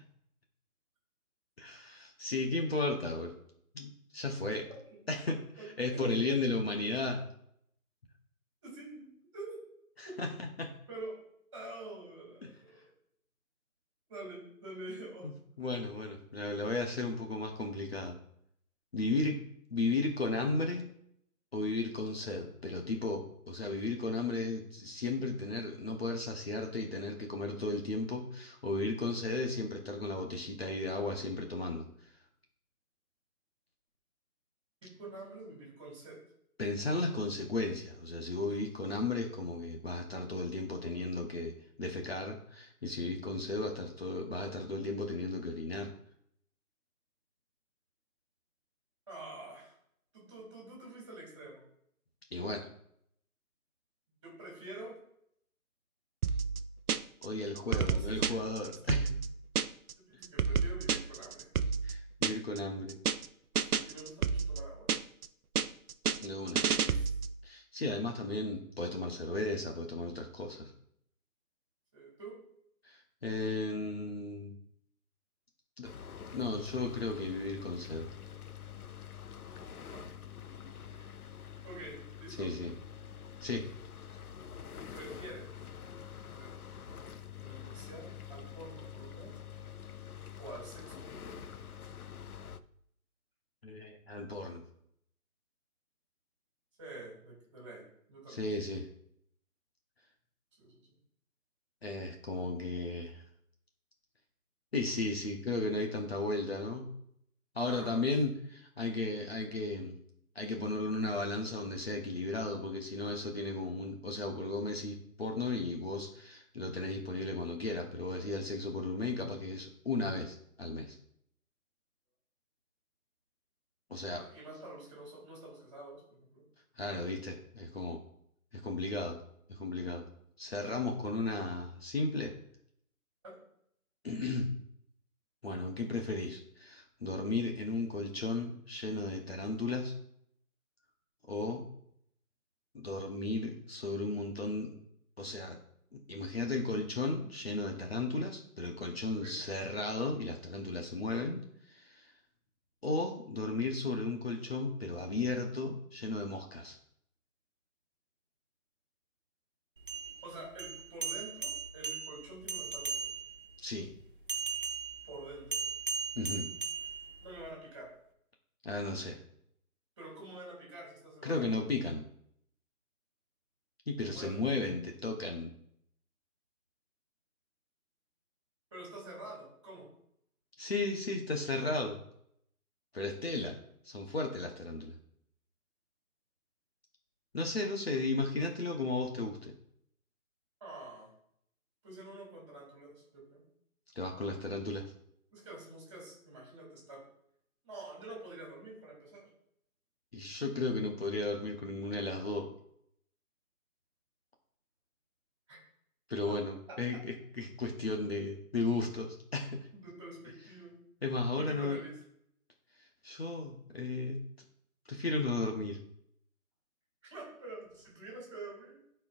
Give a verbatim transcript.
Sí, ¿qué importa, bol? Ya fue. ¿Por Es por el bien de qué? la humanidad. Sí, pero... ah, dale, dale, vos. Bueno, bueno, la, la voy a hacer un poco más complicada. ¿Vivir, vivir con hambre o vivir con sed? Pero tipo, o sea, vivir con hambre es siempre tener, no poder saciarte y tener que comer todo el tiempo, o vivir con sed es siempre estar con la botellita ahí de agua siempre tomando. Vivir con hambre o vivir con sed. Pensá en las consecuencias, o sea, si vos vivís con hambre es como que vas a estar todo el tiempo teniendo que defecar, y si vivís con sed vas a estar todo, vas a estar todo el tiempo teniendo que orinar. Ah, tú, tú, tú, tú te fuiste al extremo. Y bueno, Yo prefiero odia el juego, no el ser... jugador. Yo digo que prefiero vivir con hambre. Vivir con hambre, Sí, me gusta mucho tomar agua. de una. Sí, además también podés tomar cerveza, podés tomar otras cosas. Sí, ¿tú? Em, no, yo creo que vivir con sed. Ok, Sí, listo. sí. Sí. ¿Prefieres renunciar al porno crudo o al sexo crudo? Eh, al porno. Sí, de, de ley. Yo también. Sí, sí. Sí, sí, sí. Es como que... Y sí, sí, creo que no hay tanta vuelta, ¿no? Ahora No, también hay que, hay que, hay que ponerlo en una balanza donde sea equilibrado, porque si no eso tiene como un, o sea, porque vos me decís porno y vos lo tenés disponible cuando quieras, pero vos decís el sexo por un mes y capaz que es una vez al mes. O sea, más, y más para los que no, so- no estamos casados, por ejemplo. claro, viste, es como, es complicado, es complicado. Cerramos con una simple. Claro. Bueno, ¿qué preferís? ¿Dormir en un colchón lleno de tarántulas o dormir sobre un montón, o sea, imagínate el colchón lleno de tarántulas, pero el colchón Ok. cerrado y las tarántulas se mueven, o dormir sobre un colchón pero abierto, lleno de moscas? O sea, el, por dentro, el colchón tiene las tarántulas. Sí. Por dentro. Ujú. No me van a picar. Ah, no sé. Pero ¿cómo van a picar si está Creo que cerrado? no pican. Y pero Se se mueven. mueven, te tocan. Pero está cerrado. ¿Cómo? Sí, sí, está cerrado. Pero es tela. Son fuertes las tarántulas. No sé, no sé, imagínatelo como a vos te guste. Ah, pues en uno con tarántulas, yo creo. Te vas con las tarántulas. Es que las moscas, imagínate estar. No, yo no podría dormir para empezar. Y yo creo que no podría dormir con ninguna de las dos. Pero bueno, es, es- es cuestión de, de gustos. De perspectiva. Es más, ¿Tú ahora qué no. preferís? Yo eh, prefiero no dormir. Pero si tuvieras que dormir.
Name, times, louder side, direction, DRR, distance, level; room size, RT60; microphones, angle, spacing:
voice 1, 1.6-3.3 3.7-4.7 5.1-5.4 5.8-7.3 10.0-10.7 12.4-12.5 15.2-15.3 15.6-18.2 18.9-19.4 19.7-20.9 21.5-31.9 36.6-41.5 41.8-45.9 52.3-52.7 57.2-59.1 61.8-63.0 66.2-66.6 67.4-70.7 72.8-74.5 75.8-75.9 76.3-78.1 82.4-82.7 83.4-83.7 93.6-94.6 98.3-98.9 101.8-103.2 104.7-106.9 107.5-110.0 110.3-121.0 123.9-124.2 126.8-128.0 128.6-129.2 129.5-130.0 130.4-132.3 134.0-134.5 135.4-139.9 141.3-141.6 142.7-144.7 145.2-145.6 146.1-151.4 151.7-152.1 152.8-156.8 163.6-163.9 166.2-166.5 168.6-169.2 171.2-172.0 173.9-175.5 180.6-182.0 182.9-183.6 183.8-185.0 187.3-189.5 194.0-194.9 200.1-202.5 206.1-209.7 211.0-211.8 213.0-214.2 214.9-215.8, left 2 dB, 45° left, 3 dB, 1.0 m, -35 dB
voice 2, 5.6-6.0 6.3-6.6 8.6-9.1 9.3-9.6 10.0-10.2 10.9-11.1 11.5-12.9 14.1-15.3 19.0-19.3 34.8-36.2 49.1-49.7 50.1-51.6 54.2-54.9 57.7-58.4 60.0-61.5 63.7-64.9 66.7-67.2 68.0-68.1 71.9-72.4 79.9-80.0 80.9-81.1 81.6-82.5 84.9-85.5 86.3-86.5 87.4-89.4 90.4-91.5 96.8-98.5 100.6-100.7 107.6-108.1 124.2-126.0 126.3-126.4 133.2-133.4 149.1-149.3 160.2-163.1 165.0-165.6 167.2-167.9 170.0-171.5 174.1-174.4 178.7-179.9 190.6-191.1 191.8-193.4 195.3-197.0 197.6-199.3 205.5-205.6 206.7-207.0 209.7-210.7 211.4-211.9 217.0-218.8, right 2 dB, 20° right, -3 dB, 2.5 m, -47 dB
sound 1, 56.2-57.3 57.6-59.9 60.2-62.6 62.9-63.3 63.6-65.3 65.6-67.4, right 6 dB, 80° right, 0.7 m, -30 dB
sound 2, 75.8-92.6, left 8 dB, 85° left, 0.7 m, -47 dB
sound 3, 159.8-163.5 164.3-167.5, right 5 dB, 35° right, 0.9 m, -38 dB
12.0 x 4.5 x 2.5 m, 0.70 s
hypercardioid pair, 175°, 43 cm